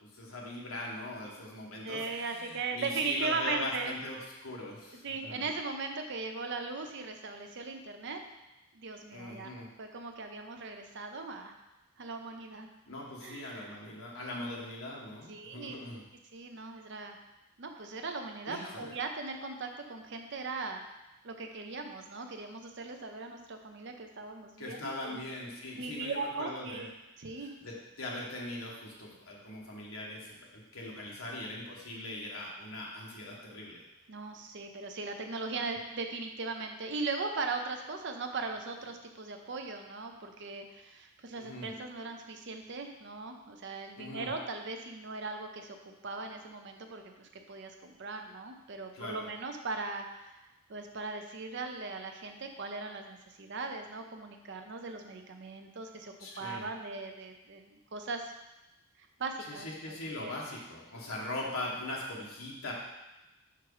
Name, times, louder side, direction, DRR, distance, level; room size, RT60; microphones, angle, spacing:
voice 1, 0.0-5.5 9.1-9.7 12.8-16.1 18.5-18.9 24.6-26.9 27.4-33.8 41.3-41.7 44.0-44.3 48.9-49.2 56.2-56.7 59.4-62.7, left 1 dB, 70° left, -3 dB, 1.4 m, -41 dB
voice 2, 1.8-3.9 5.0-8.2 8.7-11.5 12.0-12.7 13.2-13.8 15.3-15.8 16.3-17.2 17.6-20.8 21.2-25.2 25.8-27.5 34.1-45.8 46.0-50.4 50.7-58.3 59.2-60.3, right 3 dB, 55° right, 4 dB, 0.6 m, -39 dB
5.0 x 4.6 x 4.8 m, 0.99 s
head